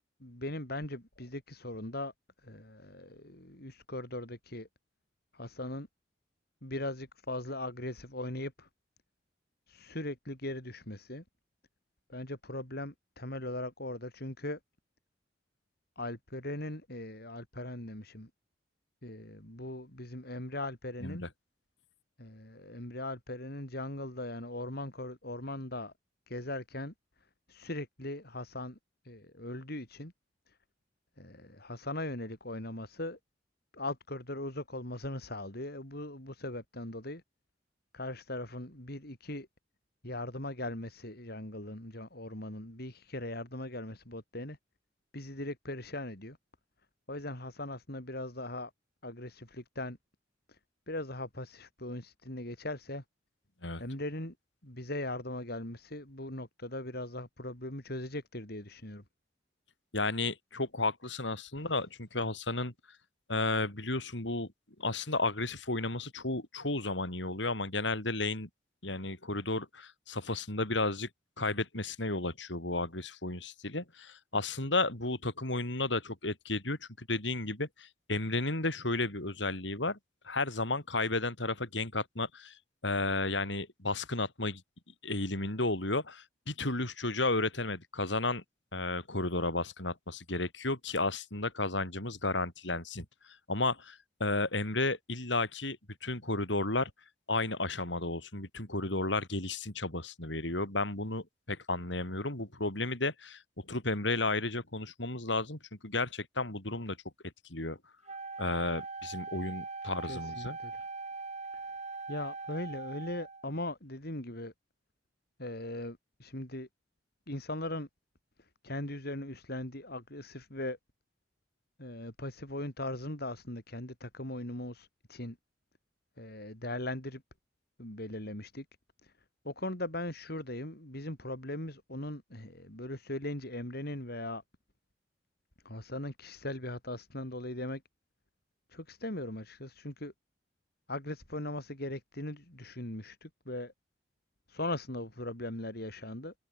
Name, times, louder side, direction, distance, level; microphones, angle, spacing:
voice 1, 0.2-2.1 2.4-4.7 5.3-5.9 6.6-8.7 9.7-11.2 12.1-14.6 16.0-18.3 19.0-21.2 22.2-25.9 26.3-26.9 27.5-28.8 29.0-30.1 30.5-30.6 31.2-33.2 33.7-37.2 37.9-39.5 40.0-44.6 45.1-46.4 47.1-48.7 49.0-50.0 50.5-50.6 50.9-53.0 53.8-54.3 54.6-59.0 110.1-110.9 111.5-111.6 112.1-114.5 115.4-116.7 117.3-117.9 118.4-120.8 121.8-125.4 126.2-127.2 127.8-128.6 129.0-129.1 129.4-134.4 135.6-137.8 138.7-140.1 140.9-143.7 144.5-146.3, left 1 dB, 55° left, 6.5 m, -39 dB
voice 2, 59.9-62.7 63.3-64.5 64.8-68.5 68.8-71.1 71.4-80.0 80.2-82.6 82.8-84.6 85.0-88.4 88.7-93.1 93.5-96.9 97.3-103.4 103.7-107.0 107.5-107.8 108.4-110.6, left 2 dB, 75° left, 5.8 m, -33 dB
Wind instrument woodwind instrument, 108.1-113.5, right 4 dB, 40° right, 7.5 m, -41 dB
head